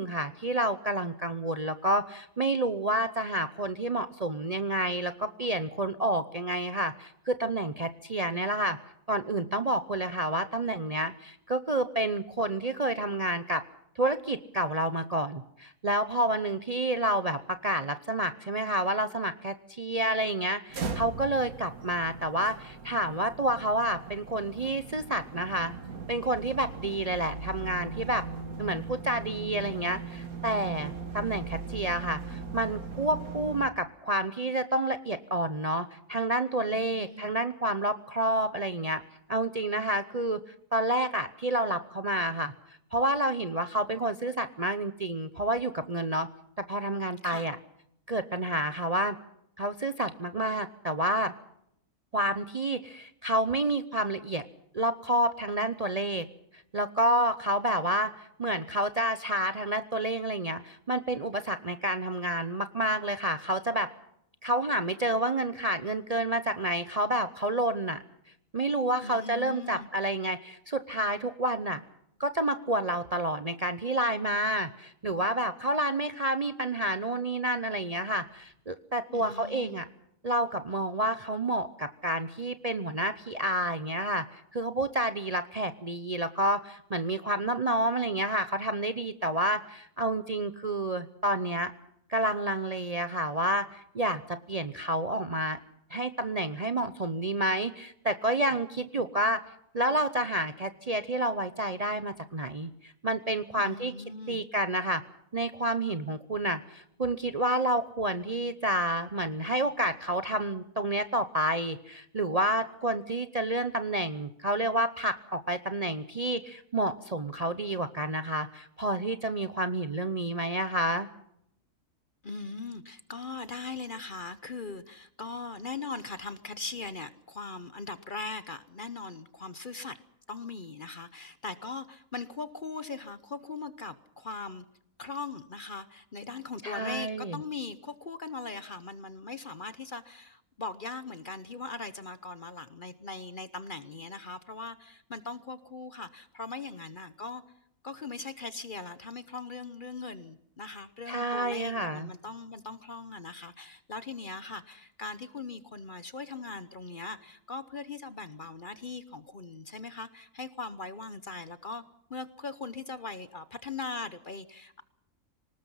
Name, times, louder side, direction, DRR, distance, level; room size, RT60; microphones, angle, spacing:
voice 1, 0.0-8.8 9.1-13.6 14.0-25.7 26.1-28.3 28.6-39.0 39.3-40.4 40.7-42.5 42.9-46.3 46.6-47.6 48.1-49.2 49.6-51.3 52.1-54.4 54.7-56.3 56.5-63.9 64.4-68.0 68.5-71.8 72.2-79.8 80.2-91.7 92.1-95.6 95.9-99.4 99.7-103.9 104.3-105.0 105.3-121.1 136.6-137.4 151.1-152.1, right 1 dB, 35° right, 10 dB, 0.7 m, -29 dB
sound 1, 20.7-33.7, right 4 dB, 75° right, 2.1 m, -39 dB
voice 2, 36.7-37.3 47.2-47.5 69.0-69.9 79.1-79.8 103.6-104.4 122.2-130.0 130.3-134.6 135.0-147.4 147.8-161.8 162.1-164.8, left 4 dB, 40° left, 13 dB, 0.9 m, -40 dB
26.0 x 19.0 x 5.6 m, 0.76 s
omnidirectional pair, 1.5 m